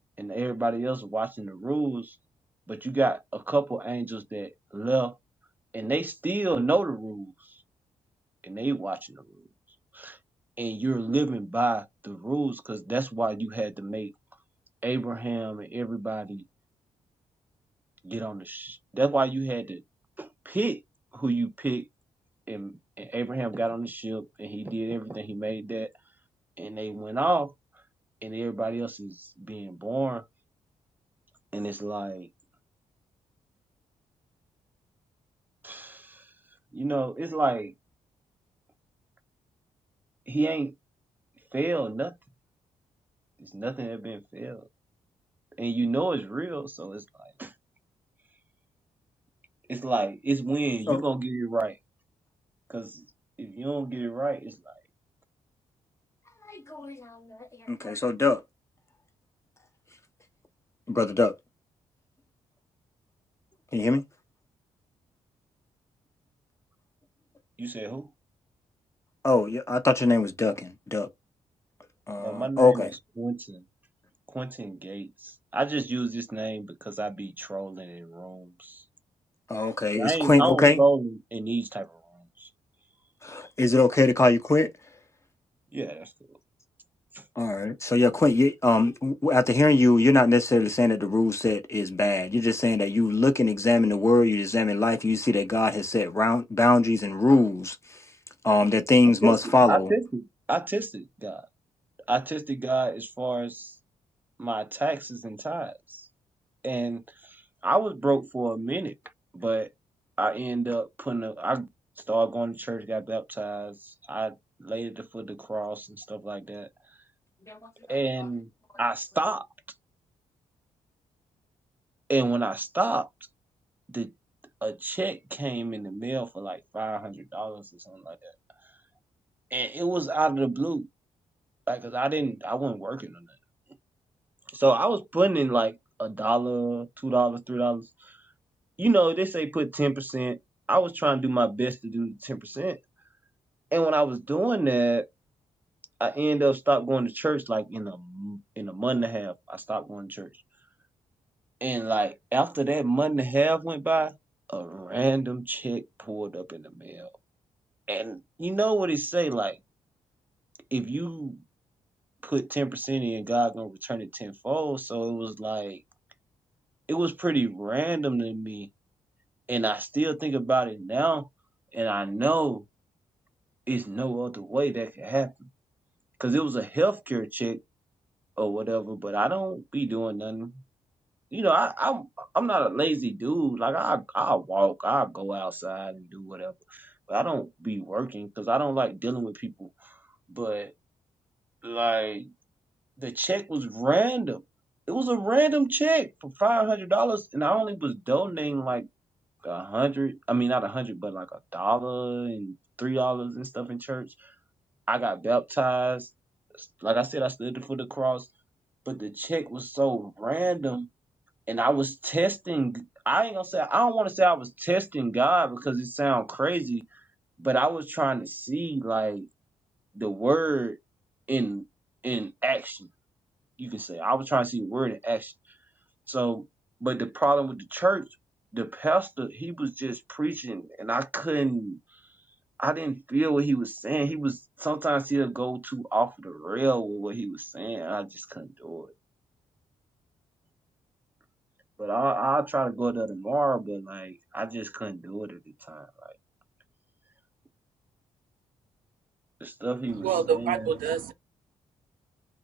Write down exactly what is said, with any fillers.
and everybody else watching the rules, but you got a couple angels that left, and they still know the rules, and they watching the rules, and you're living by the rules, because that's why you had to make Abraham and everybody get on the sh that's why you had to pick who you picked, and, and Abraham got on the ship, and he did everything, he made that, and they went off, and everybody else is being born, and it's like, you know, it's like he ain't failed nothing. It's nothing that been failed, and you know it's real. So it's like, it's like it's when so, you gonna get it right. Cause if you don't get it right, it's like. Okay, so Duck, brother Duck, can you hear me? You said who? Oh yeah, I thought your name was Duckin. Duck. Uh, no, my name okay. is Quentin. Quentin Gates. I just use this name because I be trolling in rooms. Oh, okay. Is Quint okay? Trolling in these type of rooms. Is it okay to call you Quint? Yeah, that's cool. All right. So yeah, Quint. You, um, after hearing you, you're not necessarily saying that the rule set is bad. You're just saying that you look and examine the word, you examine life, and you see that God has set round boundaries and rules, um, that things must follow. I tested, I tested God. I tested God as far as my taxes and tithes, and I was broke for a minute, but I ended up putting a, I started going to church, got baptized, I laid at the foot of the cross and stuff like that, and I stopped, and when I stopped, the a check came in the mail for like five hundred dollars or something like that, and it was out of the blue. Like, cause I didn't, I wasn't working on that. So I was putting in like a dollar, two dollars, three dollars. You know, they say put ten percent. I was trying to do my best to do ten percent. And when I was doing that, I ended up stopped going to church like in a in a month and a half. I stopped going to church. And like after that month and a half went by, a random check pulled up in the mail. And you know what it say, like, if you put ten percent in, God gonna return it tenfold. So it was like, it was pretty random to me. And I still think about it now, and I know it's no other way that could happen. Because it was a healthcare check or whatever, but I don't be doing nothing. You know, I, I'm I'm not a lazy dude. Like, I, I'll walk, I'll go outside and do whatever. But I don't be working because I don't like dealing with people. But, like, the check was random. It was a random check for five hundred dollars, and I only was donating, like, a hundred. I mean, not a hundred, but, like, a dollar and three dollars and stuff in church. I got baptized. Like I said, I stood for the cross. But the check was so random, and I was testing. I ain't gonna say, I don't want to say I was testing God because it sounds crazy, but I was trying to see, like, the word in in action. You can say I was trying to see the word in action. So, but the problem with the church, the pastor, he was just preaching, and I couldn't, I didn't feel what he was saying. He was, sometimes he'll go too off the rail with what he was saying. I just couldn't do it. But I'll, I'll try to go there tomorrow, but, like, I just couldn't do it at the time. Like, the stuff he was well, the saying, Bible does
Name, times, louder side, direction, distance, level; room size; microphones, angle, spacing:
voice 1, 0.2-2.2 2.7-5.1 5.7-7.3 8.4-9.2 9.9-10.2 10.6-14.1 14.8-16.4 18.0-19.8 20.2-20.8 21.1-21.8 22.5-25.9 26.6-27.5 28.2-30.2 31.5-32.3 35.6-36.2 36.7-37.7 40.3-40.7 41.5-42.2 43.4-44.7 45.6-47.5 49.7-51.8 52.7-53.0 53.4-54.7 67.6-68.1 72.2-72.9 73.2-73.6 74.3-78.8 79.9-82.5 85.7-86.1 87.1-87.2 99.0-101.5 102.1-103.7 104.4-106.1 106.6-108.9 109.3-109.7 110.2-111.7 112.1-116.7 117.9-118.5 118.8-119.5 122.1-123.1 123.9-124.1 124.6-128.3 129.5-130.9 131.7-133.3 134.5-138.2 138.8-140.4 140.7-142.8 143.7-145.1 146.0-150.3 151.6-154.1 154.5-157.1 157.9-159.6 160.7-161.4 162.2-165.8 166.9-168.7 169.5-171.3 171.7-172.6 173.7-175.5 176.2-177.6 178.4-180.5 181.3-189.9 190.3-190.7 191.6-192.3 193.0-194.4 194.9-198.9 199.4-204.3 204.9-206.1 206.5-208.3 208.9-210.9 211.5-216.9 217.4-219.3 219.9-220.8 221.3-221.6 222.0-222.9 223.6-225.3 226.1-226.4 226.8-228.1 228.5-231.8 232.6-238.9 241.8-245.4 245.7-246.1 249.4-250.7, right 2 dB, 10° right, 0.5 m, -28 dB
voice 2, 56.5-58.4 60.9-61.3 63.7-64.0 69.2-71.1 72.1-72.9 79.5-80.8 83.2-84.7 87.4-97.8 98.4-99.9 117.5-117.6, left 2 dB, 20° left, 0.8 m, -22 dB
voice 3, 250.0-251.1, right 8 dB, 65° right, 0.5 m, -26 dB
2.8 x 2.1 x 2.6 m
hypercardioid pair, 40°, 15 cm